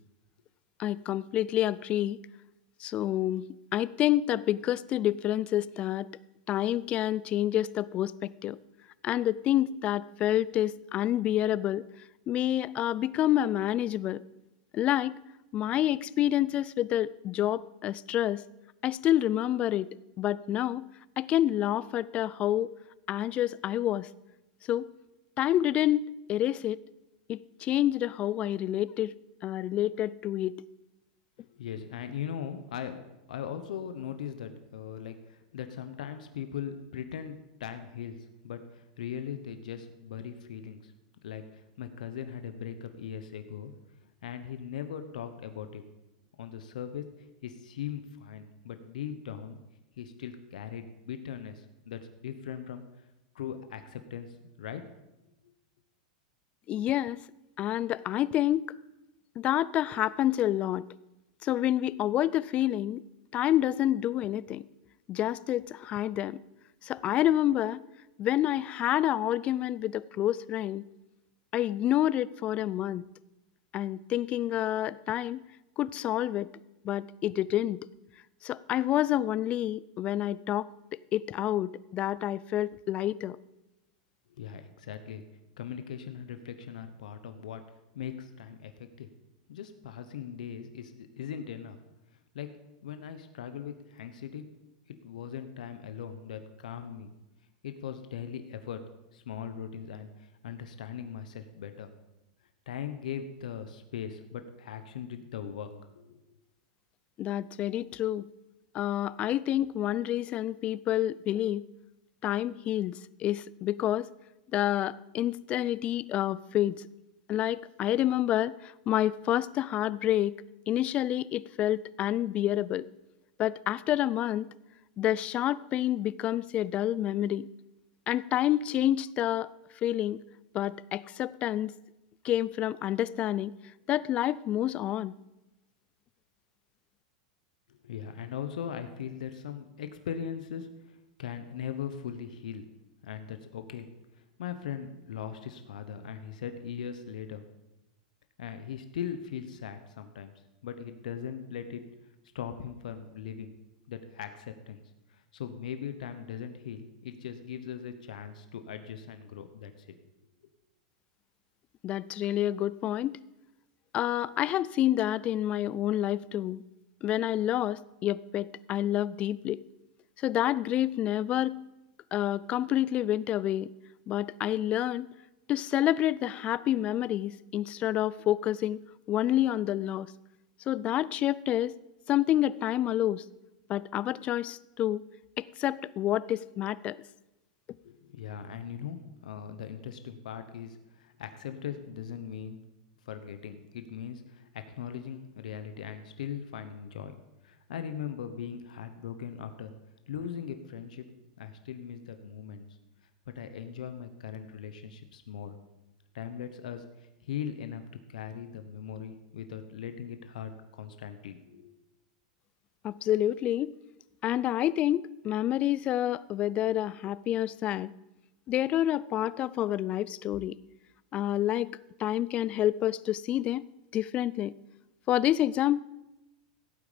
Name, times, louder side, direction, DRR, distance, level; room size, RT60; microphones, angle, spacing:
voice 1, 0.8-2.2 2.8-3.5 3.7-6.1 6.5-8.6 9.0-11.8 12.3-14.2 14.7-15.2 15.5-18.4 18.8-19.9 20.2-20.9 21.2-22.7 23.1-24.1 24.7-24.9 25.4-26.8 27.3-29.1 29.4-30.6 56.7-57.2 57.6-58.7 59.4-60.9 61.4-63.0 63.3-64.6 65.1-66.4 66.8-67.8 68.2-70.8 71.5-73.1 73.7-75.4 75.8-76.5 76.8-77.8 78.4-80.7 81.1-83.4 107.2-108.3 108.7-111.7 112.2-114.1 114.5-116.8 117.3-120.4 120.7-122.9 123.4-124.5 125.0-127.5 128.1-129.5 129.8-130.2 130.5-131.7 132.2-133.5 133.9-135.1 161.8-163.2 163.9-166.6 167.0-169.6 170.2-171.6 172.1-173.7 174.1-175.1 175.5-178.8 179.1-180.1 180.7-181.7 182.1-183.2 183.7-185.0 185.4-187.0 212.8-213.7 214.2-217.9 218.5-220.6 221.1-221.7 222.0-223.7 223.9-224.5 225.1-225.8, left 12 dB, 30° left, 20 dB, 0.4 m, -28 dB
voice 2, 31.4-33.0 33.3-38.2 38.4-40.9 41.2-43.7 44.2-45.8 46.4-47.1 47.4-49.6 50.0-52.8 53.3-54.8 84.4-85.2 85.6-87.6 87.9-89.1 89.5-91.8 92.3-92.6 92.8-94.5 94.9-97.1 97.6-98.8 99.1-101.9 102.7-105.7 106.0-106.2 137.7-142.7 143.0-143.9 144.4-147.4 148.4-150.3 150.6-151.8 152.3-153.5 153.9-154.8 155.1-160.0 187.8-192.6 193.0-197.1 197.4-199.7 200.1-201.1 201.4-202.6 203.3-205.6 206.1-207.8 208.1-211.7, left 8 dB, 85° left, 9 dB, 1.0 m, -39 dB
16.0 x 8.9 x 5.1 m, 0.98 s
supercardioid pair, 140°, 4 cm